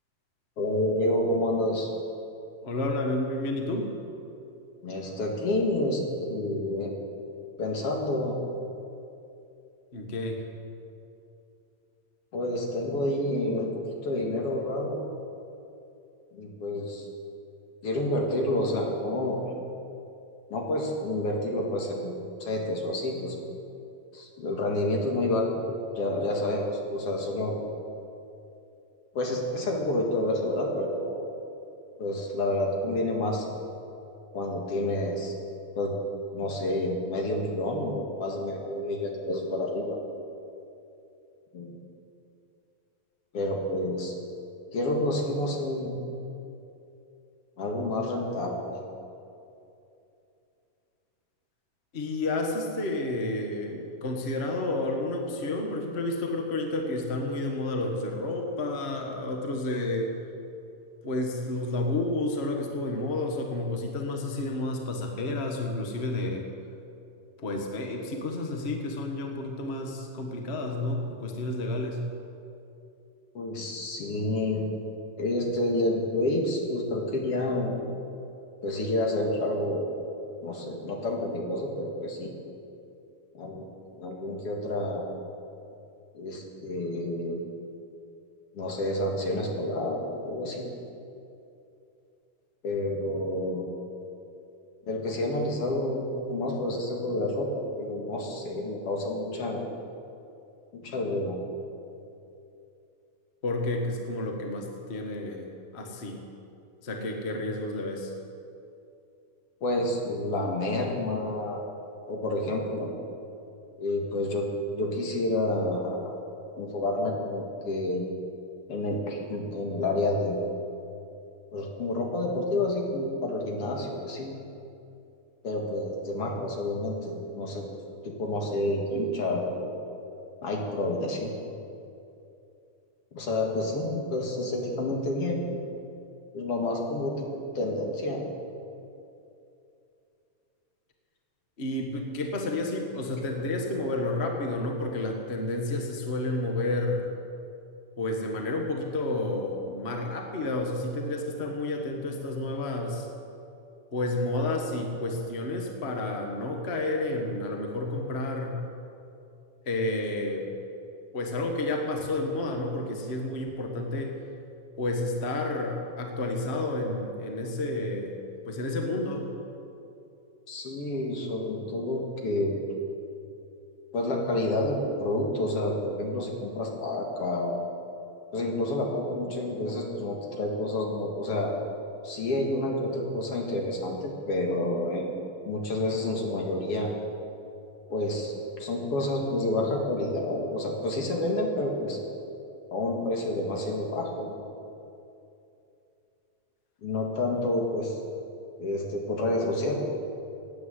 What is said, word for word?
Hola, Diego, ¿cómo andas? Hola, hola, bien, bien, bien, ¿y tú? Está aquí, este, pensando, ¿En qué? pues tengo ahí un poquito de dinero ahorrado y pues quiero invertirlo, o sea, no, no pues invertirlo pues en CETES o así, pues el rendimiento es muy bajo, ya, ya sabemos, o sea, solo, pues es, es algo bonito verse, ¿verdad? Pero pues la verdad conviene más cuando tienes, pues, no sé, medio millón o más de me- un millón de pesos para arriba. Pero pues quiero algo así, no sé, algo más rentable. ¿Y has este considerado alguna opción? Por ejemplo, he visto, creo que ahorita que están muy de moda los de ropa, otros de, pues, los labubos, ahora que estuvo de moda, o sea, como cositas más así de modas pasajeras o inclusive de, pues, vapes y cosas así que son ya un poquito más complicadas, ¿no? Por cuestiones legales. Pues sí, este, el de Waves, pues creo que ya, pues sí llega a ser algo, no sé, no tan peligroso, pero pues sí, al- algún que otra, este, no sé, sanción escolar o algo así. Pero el que sí he analizado un poco más, pues es el de ropa, pero no sé, me causa mucha, mucha duda. Porque que es como lo que más te tiene así. O sea, ¿qué, qué riesgos le ves? Pues la merma, o por ejemplo, eh, pues yo, yo quisiera enfocarme como que en el, en el área de, pues como ropa deportiva, así como para el gimnasio y así, pero pues de marcas, obviamente, no sé, tipo, no sé, Gymshark o Nike Pro y así. O sea, que estén pues estéticamente bien, pues lo más como tipo tendencia. ¿Y p- qué pasaría si, o sea, tendrías que moverlo rápido, ¿no? Porque las tendencias se suelen mover, pues, de manera un poquito más rápida. O sea, sí tendrías que estar muy atento a estas nuevas, pues, modas y cuestiones para no caer en, a lo mejor, comprar, eh, pues, algo que ya pasó de moda, ¿no? Porque sí es muy importante, pues, estar actualizado en, en ese, pues, en ese mundo. Sí, sobre todo que, pues la calidad del producto, o sea, por ejemplo, si compras paca. Pues incluso la paca muchas veces pues no te trae cosas muy, o sea, sí hay una que otra cosa interesante, pero eh, muchas veces en su mayoría pues son cosas pues de baja calidad, o sea, pues sí se venden, pero pues a un precio demasiado bajo, y no tanto pues este por redes sociales.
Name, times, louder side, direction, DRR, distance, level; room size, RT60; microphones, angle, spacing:
voice 1, 0.6-1.9 4.8-6.0 6.3-6.9 7.6-8.4 12.3-13.7 14.0-15.1 16.3-17.1 17.8-19.4 20.5-22.1 22.4-23.3 24.1-27.6 29.1-31.2 32.0-33.5 34.3-35.3 35.8-36.0 36.3-40.0 41.5-41.8 43.3-44.1 44.7-46.0 47.6-48.8 73.3-74.7 75.2-77.8 78.6-79.9 80.4-82.3 83.3-83.7 83.9-85.2 86.1-87.4 88.5-90.7 92.6-93.7 94.9-99.6 100.7-101.4 109.6-111.6 112.1-112.9 113.8-116.2 116.6-118.1 118.7-120.4 121.5-124.3 125.4-127.7 128.0-129.7 130.4-131.3 133.1-135.6 136.3-137.3 137.5-138.3 170.5-172.6 173.9-177.6 178.3-181.5 182.0-185.1 185.5-186.9 187.9-188.3 188.6-192.0 192.7-194.4 196.8-198.0 198.6-199.7, left 1 dB, 50° left, 0 dB, 2.6 m, -29 dB
voice 2, 2.6-3.9 9.9-10.4 51.9-60.1 61.0-66.5 67.4-72.0 103.4-106.2 106.8-108.1 141.6-147.0 148.0-153.1 153.9-158.6 159.6-160.5 161.1-164.2 164.8-168.2 168.4-169.3, left 2 dB, 70° left, 2 dB, 0.6 m, -30 dB
17.5 x 9.6 x 8.2 m, 2.7 s
omnidirectional pair, 4.0 m